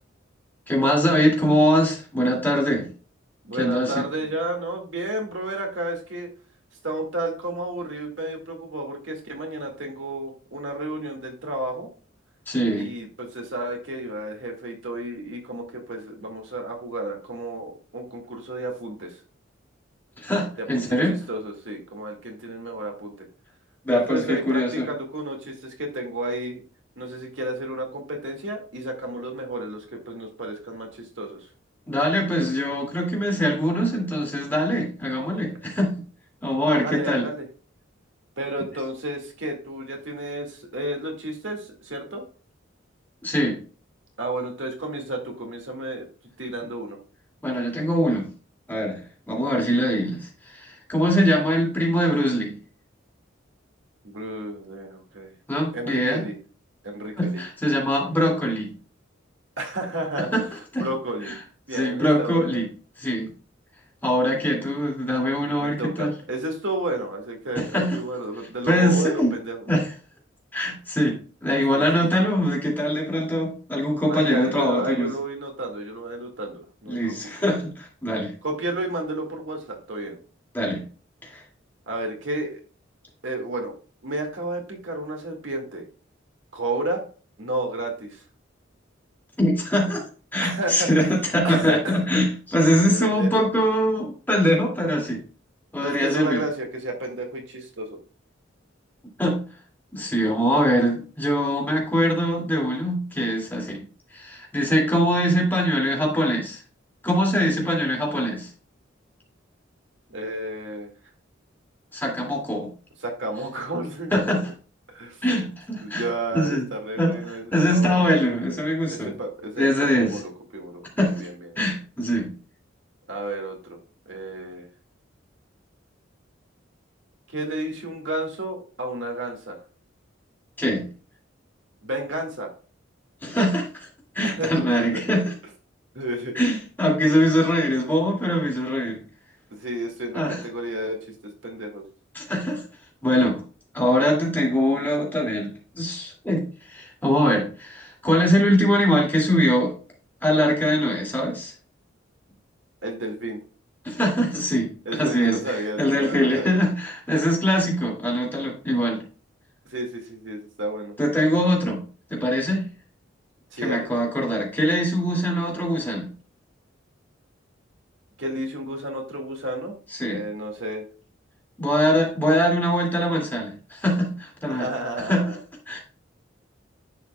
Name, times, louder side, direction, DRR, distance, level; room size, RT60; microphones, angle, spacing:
voice 1, 0.7-2.9 3.5-3.9 12.5-12.9 20.2-21.2 23.8-24.9 31.9-36.0 36.4-37.2 43.2-43.6 47.4-48.3 48.7-49.0 49.3-52.5 55.5-56.2 57.2-58.7 60.2-60.4 60.7-60.9 61.3-61.4 61.7-62.7 63.0-63.3 64.0-66.1 67.6-68.0 68.7-69.3 69.7-69.8 70.5-75.1 76.9-78.3 80.5-80.8 81.3-81.4 89.4-90.0 90.3-95.2 95.7-96.4 99.2-99.4 99.9-103.8 104.1-106.6 107.0-108.5 111.9-112.7 114.1-114.5 115.2-116.1 116.3-116.7 117.0-119.1 119.6-120.2 121.0-121.3 121.6-122.3 130.6-130.9 133.2-133.7 134.1-135.3 136.3-139.0 140.1-140.4 142.1-142.6 143.0-143.4 143.7-149.7 150.2-151.5 153.8-159.0 161.0-161.8 162.1-162.6 163.6-166.1 170.0-170.2 171.6-174.7 175.0-175.3 175.7-175.8, equal, 10° left, -2 dB, 2.4 m, -23 dB
voice 2, 3.4-6.3 6.8-11.9 12.7-19.2 20.6-21.0 21.3-23.3 23.9-26.6 27.0-31.5 36.7-37.4 38.4-42.2 44.2-46.1 46.4-47.0 54.0-55.3 55.7-56.3 56.8-57.4 59.6-60.5 60.8-61.3 61.7-62.6 65.6-69.7 71.7-71.9 74.1-77.1 78.4-80.2 81.9-82.6 83.2-83.7 84.0-85.8 86.5-87.0 87.4-88.2 90.4-90.9 91.4-91.9 92.9-93.4 95.8-98.0 110.1-110.9 113.0-114.1 114.9-115.2 115.8-118.0 118.9-121.5 123.1-123.8 124.1-124.7 127.3-129.6 131.8-132.5 134.2-135.0 135.9-136.3 139.5-141.0 141.4-141.8 152.8-153.4 154.9-156.5 159.7-160.9 163.5-163.9 168.2-169.7 170.1-170.8 174.5-175.4, right 1 dB, 75° right, 2 dB, 2.1 m, -31 dB
10.5 x 7.0 x 2.3 m, 0.39 s
head